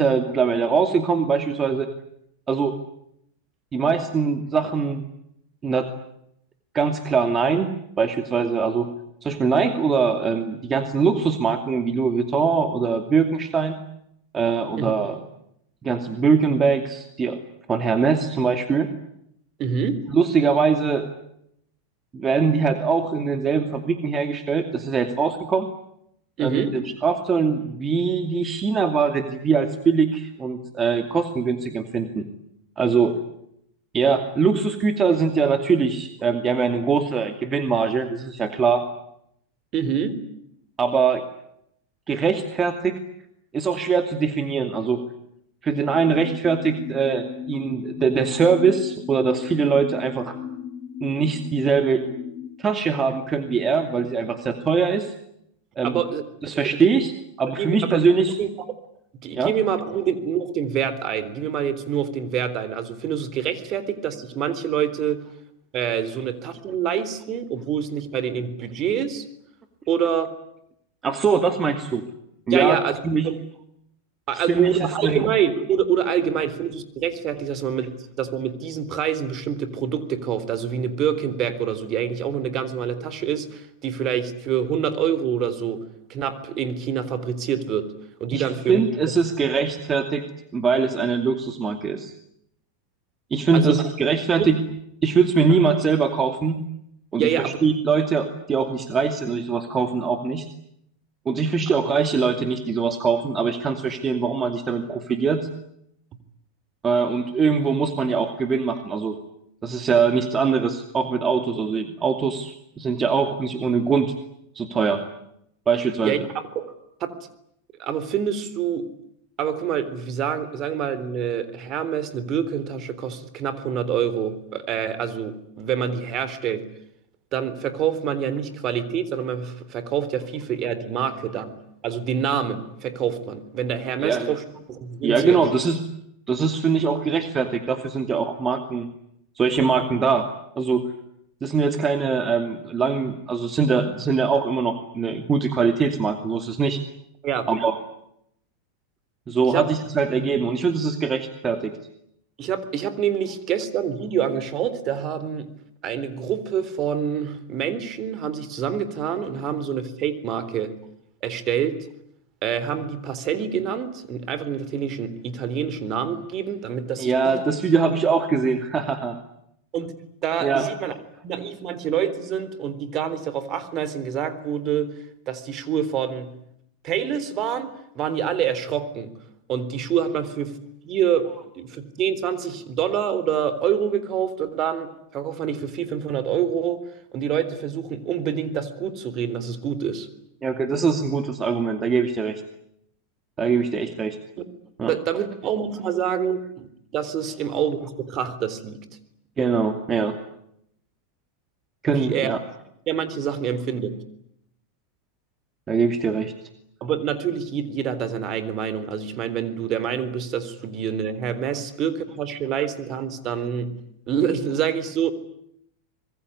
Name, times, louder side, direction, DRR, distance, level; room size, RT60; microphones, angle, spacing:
voice 1, 0.0-1.9 2.5-2.8 3.7-5.0 5.6-5.9 6.7-8.9 9.2-13.8 14.3-15.2 15.8-17.4 17.7-18.9 20.1-21.1 22.1-25.7 26.4-32.3 32.8-33.2 33.9-38.8 40.8-41.2 42.1-42.9 43.5-45.0 45.6-50.4 51.0-52.0 52.6-55.1 55.8-56.0 56.4-57.1 57.4-58.4 59.3-59.5 71.0-72.0 72.5-72.8 73.0-73.3 74.3-75.2 88.3-90.2 90.5-92.1 93.3-94.6 95.0-96.6 97.1-100.5 101.3-105.4 106.8-109.2 109.6-114.1 114.5-115.0 115.7-116.2 134.0-134.3 135.0-135.8 136.3-138.9 139.4-140.3 140.6-140.9 141.4-146.8 147.5-147.8 149.3-151.7 167.0-169.2 170.4-170.7 190.4-192.4 193.4-194.2 194.8-194.9 199.4-200.1 201.8-202.4 205.7-206.3, right 5 dB, 20° right, 7 dB, 2.6 m, -22 dB
voice 2, 19.6-20.0 26.4-26.7 39.7-40.2 55.8-56.7 57.6-58.0 58.4-58.5 59.2-65.2 65.7-69.2 69.9-70.3 72.5-73.0 73.2-73.4 74.3-85.8 86.1-87.9 88.2-89.1 93.5-93.7 94.4-94.5 97.2-97.6 116.0-116.6 117.0-117.1 117.8-118.8 119.4-126.6 127.3-131.5 131.8-134.4 134.7-135.4 147.2-147.5 149.5-149.7 152.4-155.5 155.8-160.7 161.2-161.8 162.4-167.3 169.7-169.9 170.2-170.9 171.2-174.9 175.3-176.3 176.8-179.1 179.5-180.5 180.8-181.3 181.5-186.8 187.1-190.1 194.4-194.5 194.9-198.8 201.9-202.4 202.9-203.9 206.8-213.7 214.1-215.1, right 8 dB, 35° right, 13 dB, 3.7 m, -26 dB
sound 1, 45.7-52.5, left 8 dB, 35° left, 2.2 m, -35 dB
26.0 x 22.0 x 9.9 m, 0.74 s
supercardioid pair, 130°, 0 cm